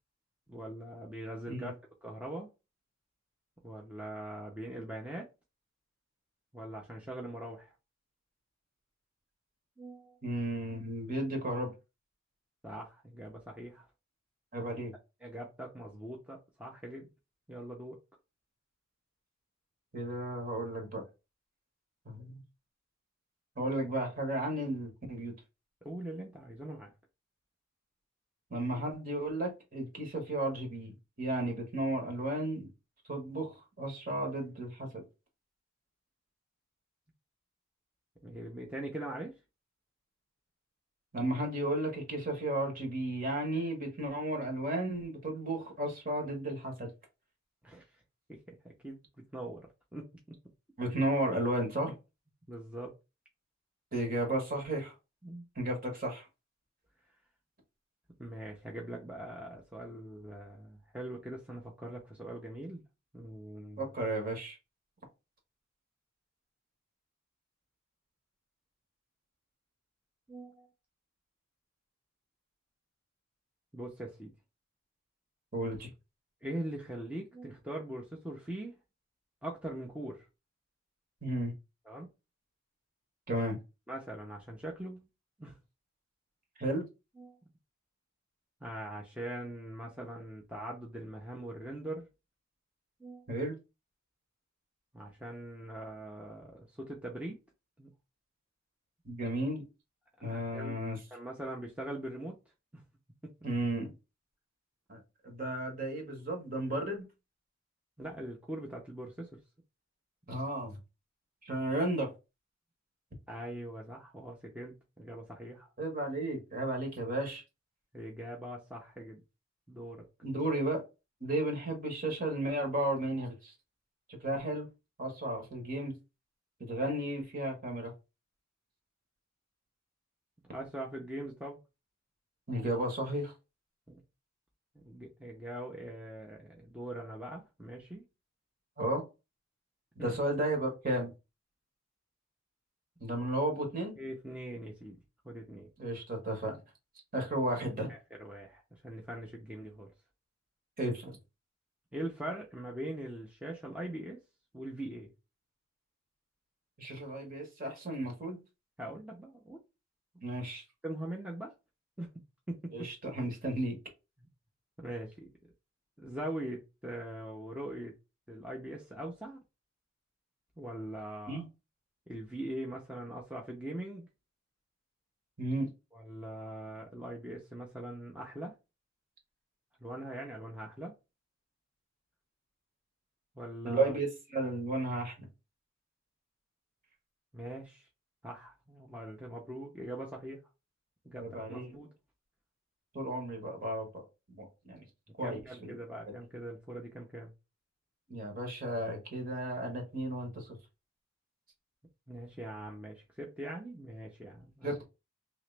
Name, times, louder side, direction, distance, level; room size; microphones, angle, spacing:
voice 1, 0.5-1.8 2.0-2.5 3.6-5.3 6.5-7.7 9.8-10.2 12.6-13.9 15.2-17.1 17.5-18.0 25.8-26.9 38.2-39.4 47.6-47.8 48.3-49.0 49.3-49.7 49.9-50.1 52.5-52.9 55.2-55.5 58.2-62.9 63.1-63.8 70.3-70.7 73.7-74.3 76.4-78.8 79.4-80.2 81.9-82.1 83.9-85.1 85.4-85.5 87.2-87.4 88.6-92.1 93.0-93.3 94.9-97.4 97.8-97.9 100.2-100.8 101.1-102.4 102.7-102.8 103.2-103.3 108.0-109.3 113.3-115.7 117.9-119.2 119.7-120.0 130.5-131.6 133.9-134.0 134.8-138.0 140.0-140.2 144.0-145.0 145.2-145.7 147.9-149.9 151.9-154.2 154.5-155.1 158.8-159.6 160.8-161.5 162.0-162.1 162.5-162.9 164.2-164.3 164.8-165.3 166.0-167.9 168.3-169.4 170.6-171.4 172.1-174.1 175.9-178.6 179.8-180.9 183.4-183.9 187.3-187.9 188.2-190.4 191.0-191.9 195.2-197.3 202.1-204.8, right 1 dB, 5° right, 0.6 m, -42 dB
voice 2, 10.2-11.7 14.5-14.9 19.9-21.0 22.0-22.4 23.6-25.3 28.5-32.7 33.1-35.0 41.1-46.9 50.8-51.9 53.9-54.9 55.5-56.3 63.8-64.6 75.5-75.9 81.2-81.5 83.3-83.6 86.6-86.8 93.3-93.5 99.0-99.6 100.2-101.0 103.4-103.9 104.9-107.0 110.3-110.8 111.4-112.1 115.8-117.4 120.2-120.8 121.2-123.5 124.2-124.7 125.0-125.9 126.6-127.9 132.5-133.3 138.8-139.0 140.0-141.1 143.0-143.9 145.8-146.6 147.1-147.9 150.8-151.2 156.8-158.4 160.2-160.6 162.7-163.8 171.3-171.5 175.4-175.7 183.6-185.3 191.2-191.8 192.9-193.9 194.4-194.8 195.2-195.8 198.1-200.6 204.6-204.8, right 1 dB, 45° right, 1.4 m, -34 dB
3.1 x 3.0 x 3.2 m
head